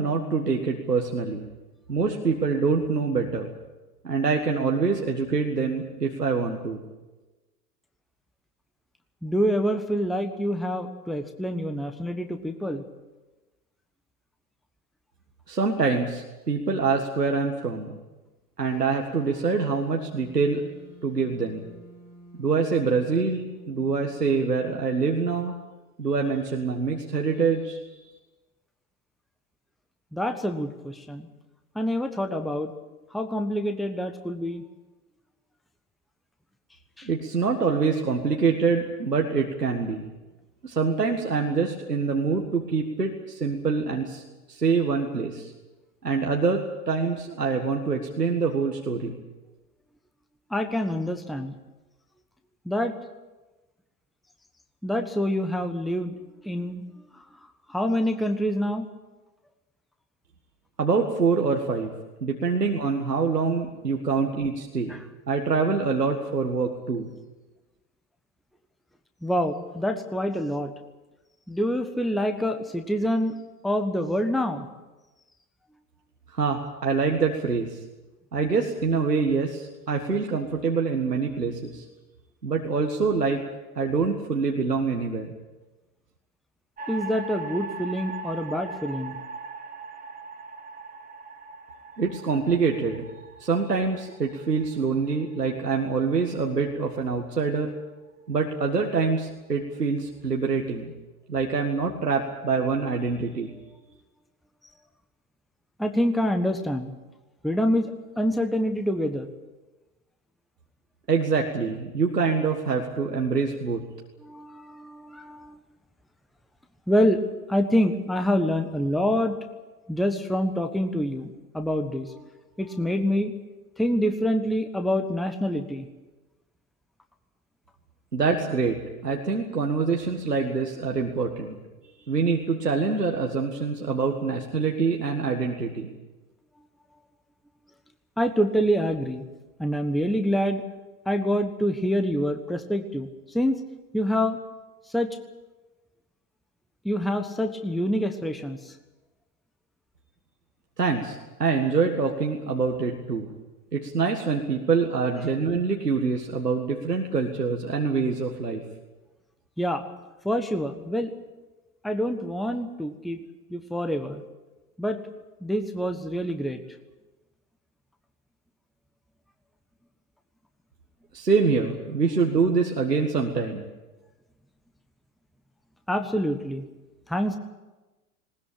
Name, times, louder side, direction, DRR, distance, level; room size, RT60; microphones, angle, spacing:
voice 1, 0.0-1.4 1.9-3.5 4.0-6.8 15.5-18.0 18.6-20.6 21.0-21.6 22.4-25.6 26.0-27.9 37.0-40.1 40.6-44.2 44.5-45.5 46.0-49.2 60.8-61.9 62.2-65.0 65.3-67.1 76.3-77.8 78.3-81.8 82.4-83.4 83.8-85.3 92.0-93.1 93.4-97.7 98.3-100.9 101.3-103.5 111.1-113.8 128.1-128.8 129.0-131.6 132.0-135.9 150.8-153.3 153.7-158.6 171.1-173.7, right 4 dB, 90° right, 2 dB, 1.9 m, -25 dB
voice 2, 9.2-12.8 30.1-31.3 31.7-32.7 33.1-34.6 37.0-37.1 50.5-51.6 52.6-52.9 54.8-56.1 56.4-56.8 57.1-57.2 57.7-58.9 64.9-65.0 69.2-70.7 71.5-74.7 86.9-89.2 105.8-106.9 107.4-109.3 114.2-115.6 116.9-117.2 117.5-119.4 119.9-122.2 122.6-123.3 123.8-125.9 138.2-139.2 139.6-140.6 141.0-143.6 143.9-144.4 144.9-145.2 146.8-148.7 159.6-159.9 160.2-161.1 161.8-163.2 163.5-164.2 164.8-165.0 165.4-166.6 175.9-176.6 177.1-177.4, equal, ahead, 6 dB, 1.3 m, -26 dB
sound 1, 18.6-24.7, left 1 dB, 30° left, 5.8 m, -49 dB
sound 2, 86.8-97.1, right 4 dB, 20° right, 2.5 m, -40 dB
20.5 x 19.5 x 8.7 m, 1.2 s
figure-of-eight pair, 90°, 46 cm